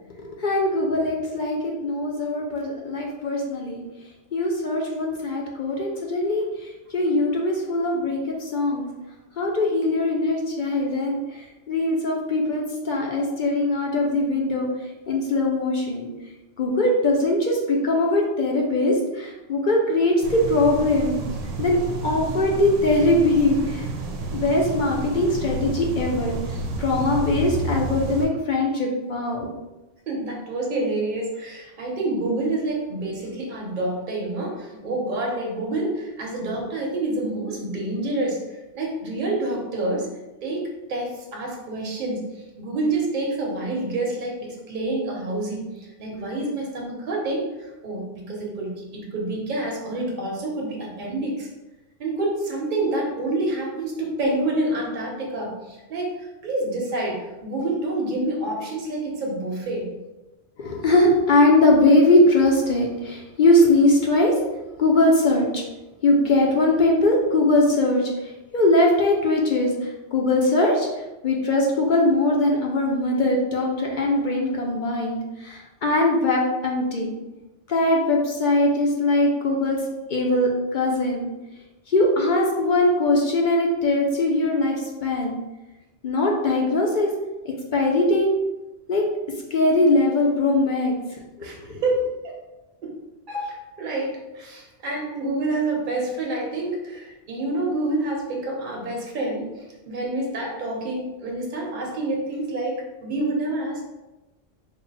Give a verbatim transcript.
And Google acts like it knows our per- life personally. You search one sad quote and suddenly your YouTube is full of breakup songs. How to heal your inner child and reels of people sta- staring out of the window in slow motion. Google doesn't just become our therapist, Google creates the problem, then offer the therapy. Best marketing strategy ever. Trauma based algorithmic friendship. Wow. That was hilarious. I think Google is like basically our doctor, you know. Oh God, like Google as a doctor, I think it's the most dangerous. Like real doctors take tests, ask questions. Google just takes a wild guess, like it's playing a housey. Like, why is my stomach hurting? Oh, because it could it could be gas, or it also could be appendix. And could something that only happens to penguin in Antarctica. Like, please decide. Google, don't give me options like it's a buffet. And the way we trust it. You sneeze twice, Google search. You get one pimple, Google search. Your left eye twitches, Google search. We trust Google more than our mother, doctor, and brain combined. And WebMD. That website is like Google's evil cousin. You ask one question and it tells you your lifespan. Not diagnosis, expiry date, like scary level Pro Max. Right. And Google as a best friend, I think, you know, Google has become our best friend when we start talking, when we start asking it things like we would never ask.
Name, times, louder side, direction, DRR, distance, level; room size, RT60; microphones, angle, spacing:
voice 1, 0.2-3.8 4.3-6.4 6.9-8.9 9.4-14.7 15.1-16.1 16.6-21.2 21.6-23.9 24.3-26.4 26.8-29.5 60.6-64.3 64.8-65.6 66.0-70.9 71.2-77.1 77.7-79.8 80.1-81.3 81.9-84.8 85.0-85.4 86.0-87.1 87.4-88.3 88.9-89.0 89.5-90.9 91.4-91.8, left 2 dB, 55° left, -1 dB, 0.6 m, -21 dB
sound 1, 20.2-28.3, right 2 dB, 80° right, 0.9 m, -30 dB
voice 2, 30.1-40.1 40.4-51.5 52.0-59.9 91.4-92.4 92.8-93.0 93.3-99.5 99.9-103.8, right 2 dB, 45° right, -1 dB, 0.9 m, -28 dB
3.8 x 2.1 x 3.9 m, 1.0 s
omnidirectional pair, 1.3 m